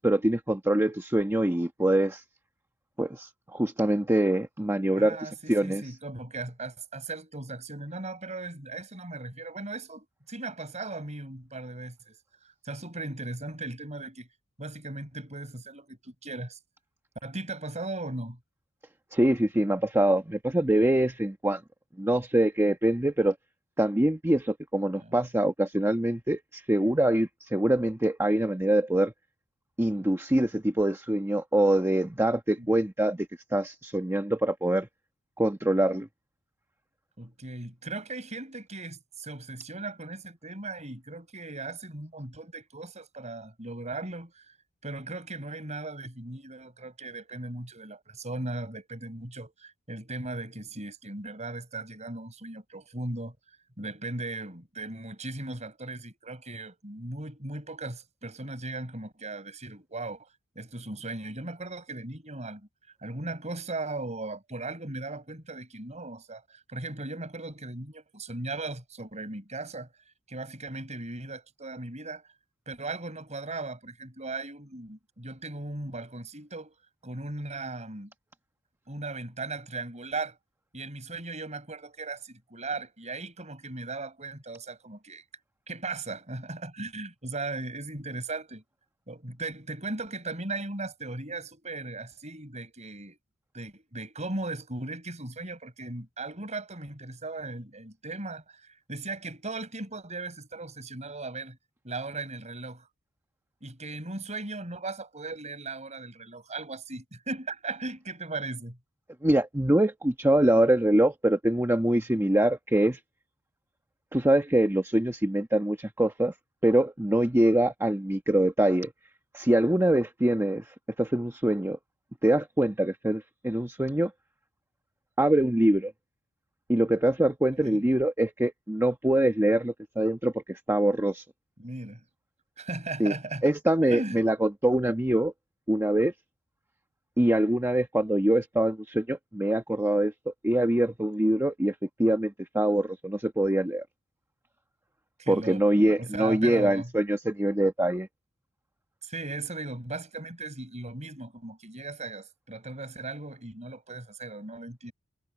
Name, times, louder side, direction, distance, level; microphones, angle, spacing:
voice 1, 0.0-2.2 3.0-5.8 19.1-21.6 22.0-23.3 23.8-29.1 29.8-34.9 35.4-36.1 109.2-113.0 114.1-116.3 116.6-118.9 119.3-121.8 122.2-124.1 125.2-125.9 126.7-131.2 133.0-133.1 133.4-135.3 135.7-136.1 137.2-143.8 145.3-148.1, right 1 dB, 15° right, 1.2 m, -24 dB
voice 2, 4.9-12.2 12.6-14.3 14.6-16.6 17.2-18.4 25.0-25.3 32.6-32.7 37.2-44.4 44.8-53.4 53.8-60.3 60.5-62.7 63.0-69.9 70.3-72.2 72.7-76.7 77.0-78.1 78.9-80.4 80.7-85.2 85.7-88.6 89.1-93.2 93.5-101.6 101.8-102.9 103.6-108.8 127.6-127.8 131.6-132.0 132.6-133.5 133.9-134.2 145.2-146.9 149.0-154.9, right 2 dB, 35° right, 6.4 m, -37 dB
head